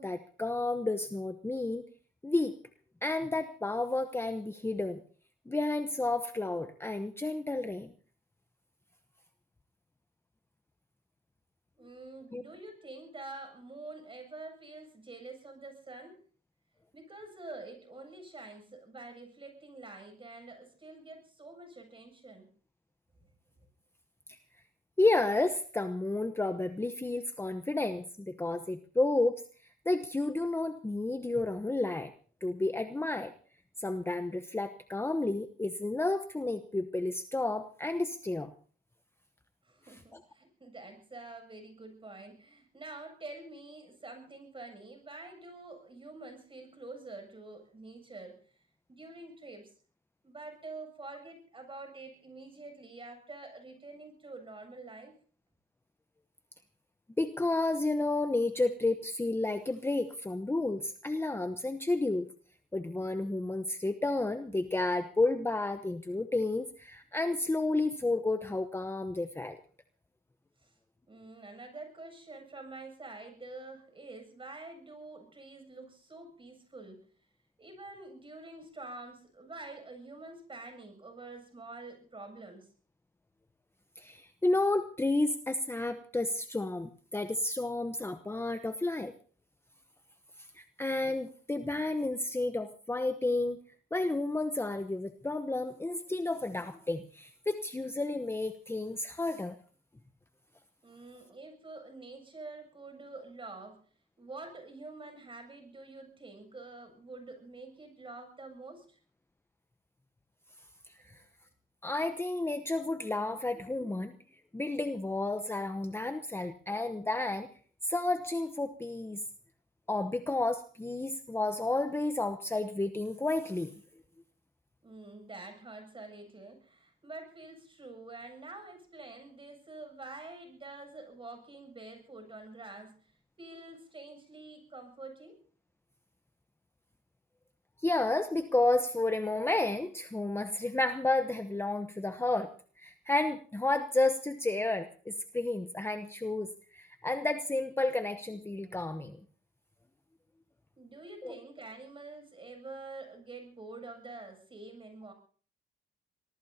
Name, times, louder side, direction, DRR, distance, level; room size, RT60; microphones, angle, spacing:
voice 1, 0.0-1.8 2.2-2.5 3.0-5.0 5.5-7.9 12.3-12.4 24.3-24.4 25.0-29.4 29.9-32.1 32.4-33.3 33.8-38.5 39.9-40.0 57.2-62.3 62.7-69.6 84.0-89.1 90.5-93.6 93.9-99.6 111.8-114.1 114.5-117.5 117.8-119.2 119.9-123.7 137.8-142.5 142.8-149.2 151.2-151.3, left 2 dB, 10° left, 8 dB, 1.0 m, -31 dB
voice 2, 11.8-16.2 16.9-22.5 39.6-48.3 48.9-49.7 50.2-55.1 70.6-70.7 71.1-77.0 77.6-82.7 100.8-103.8 104.2-109.0 111.0-111.3 124.8-133.1 133.4-135.4 150.8-155.1, right 2 dB, 25° right, 5 dB, 7.6 m, -47 dB
25.5 x 19.5 x 2.8 m, 0.42 s
cardioid pair, 90°, 20 cm